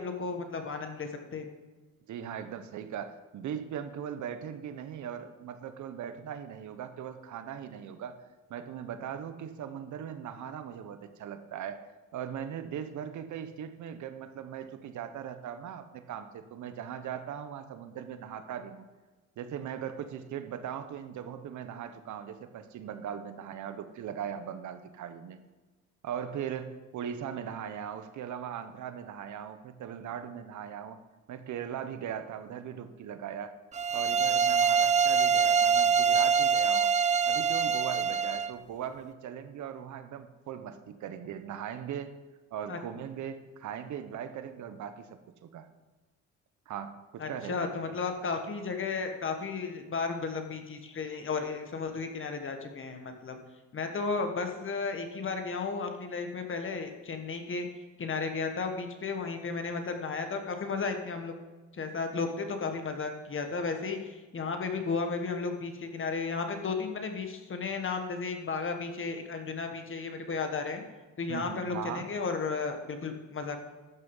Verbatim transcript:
हम लोग को मतलब आनंद ले सकते। जी हाँ, एकदम सही कहा। बीच पे हम केवल बैठेंगे नहीं, और मतलब केवल बैठना ही नहीं होगा, केवल खाना ही नहीं होगा। मैं तुम्हें बता दूं कि समुंदर में नहाना मुझे बहुत अच्छा लगता है। और मैंने देश भर के कई स्टेट में गए- मतलब मैं चूंकि जाता रहता हूँ ना अपने काम से, तो मैं जहाँ जाता हूँ वहाँ समुंदर में नहाता भी हूँ। जैसे मैं अगर कुछ स्टेट बताऊं तो इन जगहों पे मैं नहा चुका हूँ। जैसे पश्चिम बंगाल में नहाया, डुबकी लगाया बंगाल की खाड़ी में, और फिर उड़ीसा में नहाया, उसके अलावा आंध्रा में नहाया हूँ, फिर तमिलनाडु में नहाया हूँ। मैं केरला भी गया था, उधर भी डुबकी लगाया। और इधर मैं महाराष्ट्र भी गया था, मैं गुजरात भी गया हूँ। अभी केवल गोवा ही बचा है, तो गोवा में भी चलेंगे और वहाँ एकदम फुल मस्ती करेंगे, नहाएंगे और घूमेंगे, खाएंगे, एंजॉय करेंगे, और बाकी सब कुछ होगा। हाँ, कुछ कह रहे अच्छा, थे। तो मतलब आप काफी जगह काफी बार मतलब बीच पे और समुद्र के किनारे जा चुके हैं मतलब। मैं तो बस एक ही बार गया हूँ अपनी लाइफ में, पहले चेन्नई के किनारे गया था बीच पे, वहीं पे मैंने मतलब नहाया था और काफी मजा आई थी। हम लोग छह सात लोग थे तो काफी मजा किया था। वैसे ही यहाँ पे भी गोवा में भी हम लोग बीच के किनारे, यहाँ पे दो तीन मैंने बीच सुने हैं नाम, जैसे एक बागा बीच है, एक अंजुना बीच है, ये मेरे को याद आ रहा है। तो यहाँ पे हम हम्म, लोग हाँ चलेंगे और अ, बिल्कुल मजा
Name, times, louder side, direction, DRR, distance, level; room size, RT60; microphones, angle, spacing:
voice 1, 0.0-1.5 42.7-42.8 47.2-53.4 53.7-57.7 58.0-61.3 61.7-70.8 71.2-73.6, left 4 dB, 45° left, 6 dB, 1.5 m, -34 dB
voice 2, 2.1-8.2 8.5-11.8 12.1-18.8 19.4-25.4 26.0-31.0 31.3-33.6 33.9-36.9 37.2-42.1 42.5-45.7 46.7-47.7 71.3-72.1, right 8 dB, 70° right, 10 dB, 1.0 m, -39 dB
sound 1, 33.7-38.5, right 6 dB, 25° right, 0.4 m, -24 dB
12.0 x 6.5 x 5.5 m, 1.3 s
cardioid pair, 90°, 30 cm